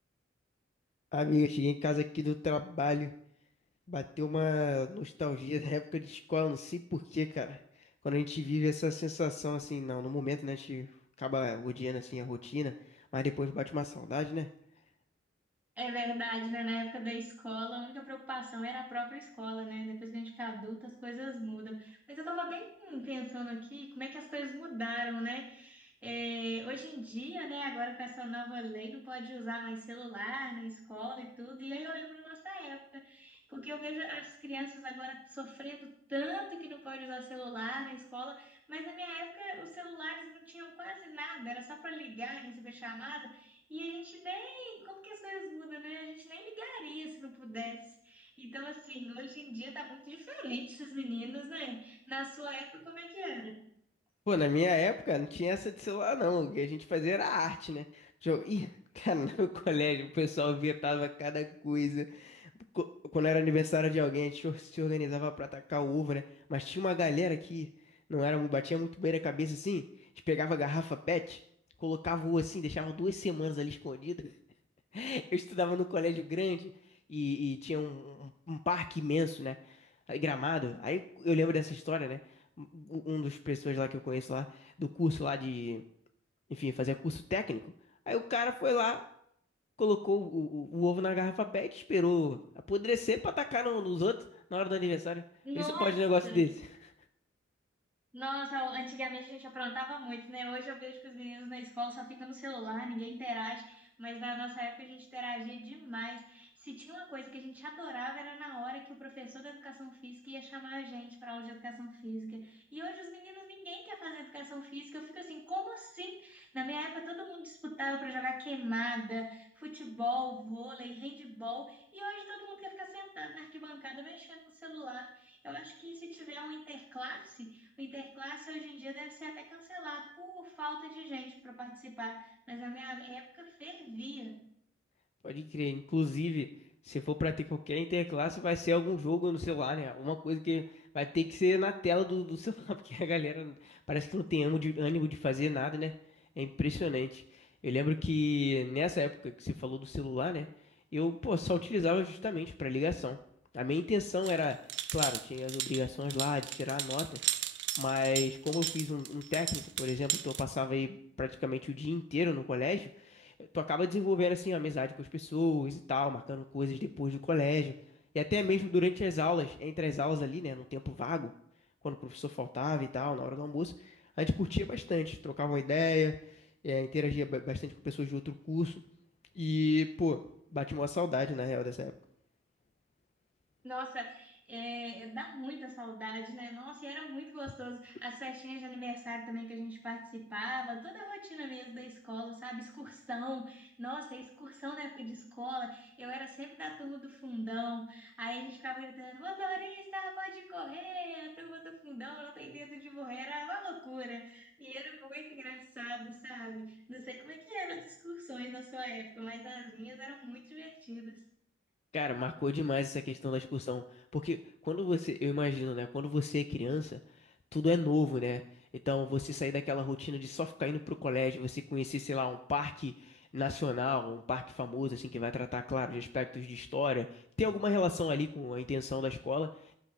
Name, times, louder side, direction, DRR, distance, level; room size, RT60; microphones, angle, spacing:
voice 1, 1.1-3.1 3.9-7.6 8.0-10.9 11.2-14.5 54.3-62.5 62.7-62.9 63.1-66.2 66.5-67.7 68.1-69.8 70.3-71.4 71.8-74.3 74.9-76.7 77.1-82.2 82.6-85.8 86.5-87.6 88.1-89.0 89.8-92.4 92.7-95.2 95.6-96.9 135.2-136.5 136.8-145.9 146.4-150.5 150.9-153.2 153.5-154.6 154.9-157.5 157.8-167.7 168.1-171.3 171.8-178.8 179.4-180.2 180.5-181.9 211.9-214.4 214.6-218.4 218.9-229.8, left 3 dB, 35° left, 9 dB, 0.3 m, -32 dB
voice 2, 15.8-53.6 95.4-95.9 96.2-96.4 98.1-134.4 183.6-211.2, equal, 10° right, -1 dB, 2.0 m, -41 dB
sound 1, 154.2-160.4, right 13 dB, 65° right, 0.5 m, -36 dB
14.5 x 5.6 x 5.4 m, 0.72 s
head